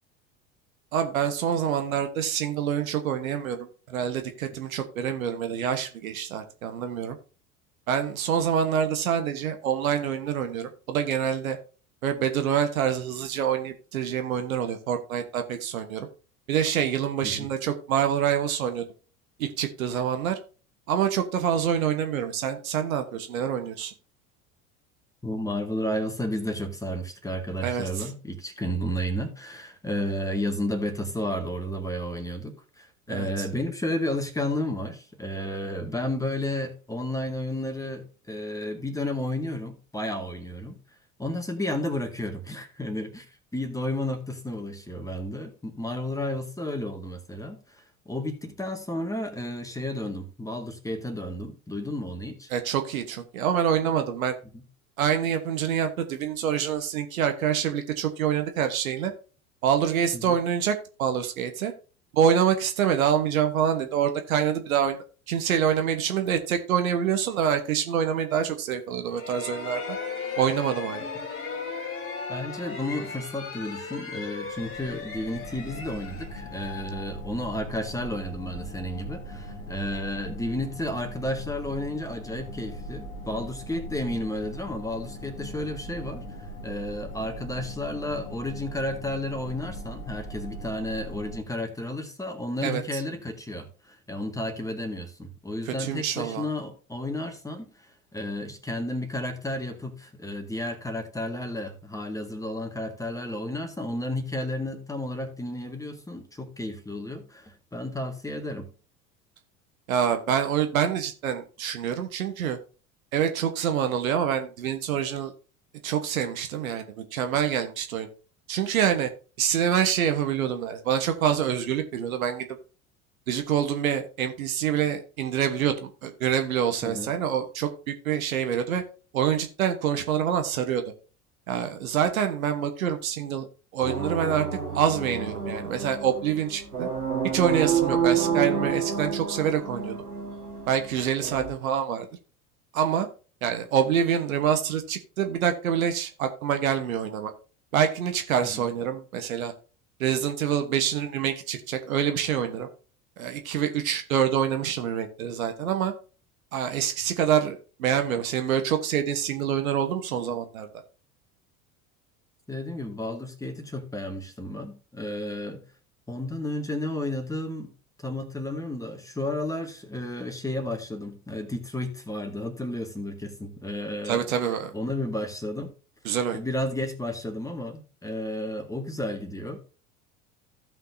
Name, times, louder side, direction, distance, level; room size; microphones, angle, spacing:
voice 1, 0.9-7.2 7.9-11.6 12.0-16.1 16.5-18.9 19.4-20.4 20.9-23.9 27.6-27.9 33.1-33.3 52.5-54.3 55.0-59.1 59.6-61.7 62.1-70.0 70.4-71.1 92.6-92.8 95.8-96.4 109.9-112.6 113.1-115.3 115.8-118.1 118.5-119.1 119.4-122.5 123.3-128.8 129.1-130.8 131.5-133.5 133.7-134.5 134.7-136.9 137.3-140.0 140.7-142.1 142.7-143.1 143.4-147.3 147.7-149.5 150.0-152.7 153.2-155.9 156.5-160.7 174.1-174.7 176.0-176.4, right 9 dB, 70° right, 1.3 m, -26 dB
voice 2, 25.2-40.8 41.2-52.5 54.5-54.6 60.1-60.4 72.3-108.7 126.8-127.1 148.4-148.6 162.5-165.7 166.1-167.7 168.0-174.3 174.7-175.7 176.3-179.6, left 1 dB, 10° left, 1.8 m, -32 dB
sound 1, 69.1-77.7, left 5 dB, 30° left, 2.2 m, -37 dB
sound 2, 74.5-91.4, equal, 80° left, 2.0 m, -40 dB
sound 3, 133.8-141.5, right 7 dB, 90° right, 1.9 m, -29 dB
15.5 x 5.7 x 2.7 m
figure-of-eight pair, 75°, 43 cm